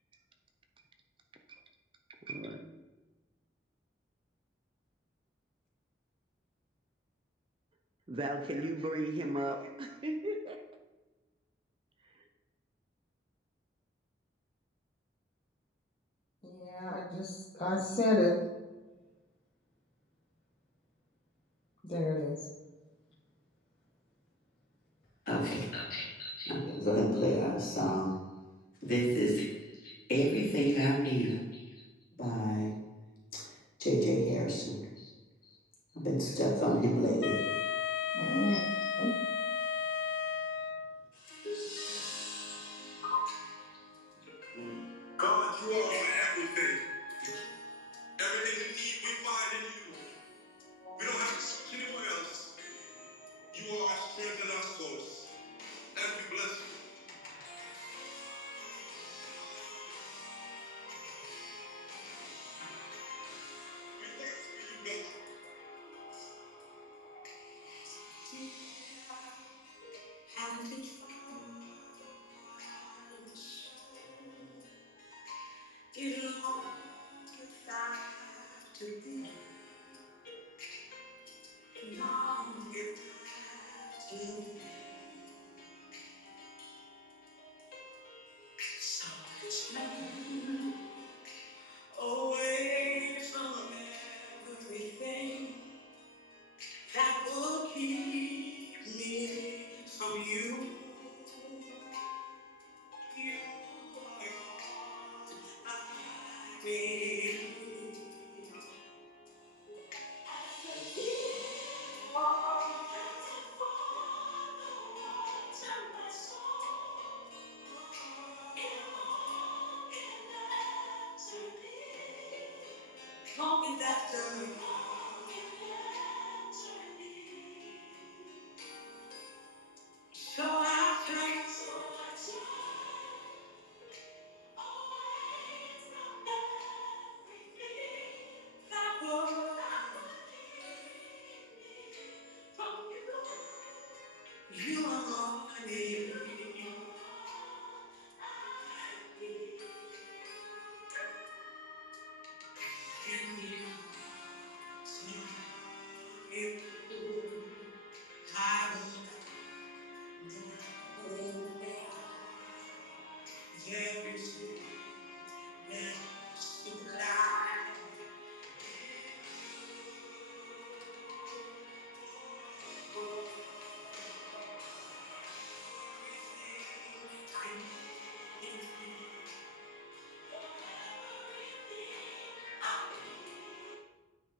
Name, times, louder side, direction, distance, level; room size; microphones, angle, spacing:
voice 1, 2.3-2.6 8.1-10.6, right 1 dB, 30° right, 0.5 m, -36 dB
voice 2, 16.4-18.3 21.9-22.3 38.1-38.6 39.0-39.1, left 2 dB, 30° left, 1.0 m, -31 dB
voice 3, 25.3-28.5 28.8-31.8 32.2-32.8 33.3-35.1 35.4-35.6 35.9-37.5 38.4-38.9 41.1-183.8, left 1 dB, 50° left, 2.8 m, -39 dB
Wind instrument woodwind instrument, 37.2-41.1, left 7 dB, 85° left, 0.4 m, -34 dB
9.0 x 5.2 x 4.1 m
head